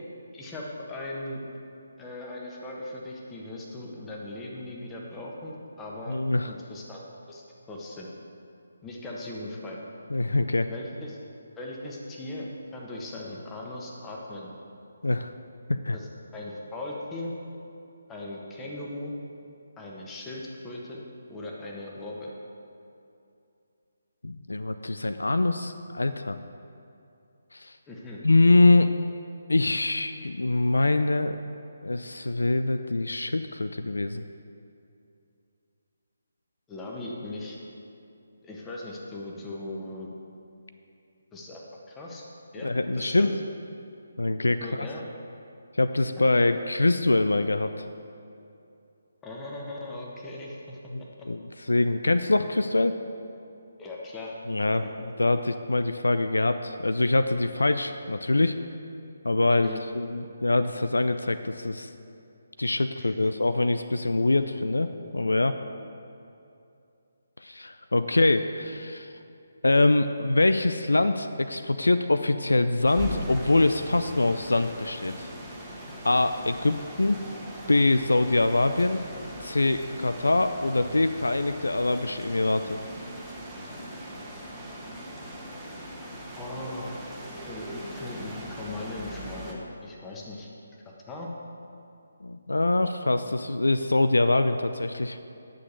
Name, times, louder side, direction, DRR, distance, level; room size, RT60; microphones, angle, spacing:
voice 1, 0.3-1.4 2.0-6.2 6.5-7.0 7.3-8.1 8.8-9.8 10.7-11.2 11.6-14.5 15.9-16.1 16.3-17.3 18.1-19.1 19.8-21.0 21.3-22.3 27.9-28.2 36.7-37.6 38.4-40.1 41.3-41.6 41.9-42.2 42.5-43.3 44.6-45.0 49.2-50.8 51.2-51.3 53.8-54.3 54.7-54.9 59.6-59.8 63.0-63.3 86.3-86.9 87.5-90.5 91.1-91.3, left 2 dB, 10° left, -3 dB, 1.4 m, -38 dB
voice 2, 6.1-6.5 10.1-10.7 15.0-15.3 15.7-16.0 24.2-26.4 27.5-27.7 28.2-28.9 29.5-31.4 31.8-34.2 42.6-43.3 44.2-44.9 45.7-47.9 50.9-52.9 54.5-58.6 59.2-61.9 62.6-65.6 67.4-69.1 69.6-75.3 76.0-77.2 77.7-79.0 79.4-82.8 92.2-95.2, left 2 dB, 75° left, 10 dB, 0.4 m, -24 dB
sound 1, 72.9-89.5, equal, 5° right, 1.3 m, -40 dB
9.9 x 6.5 x 6.7 m, 2.6 s
figure-of-eight pair, 145°, 0 cm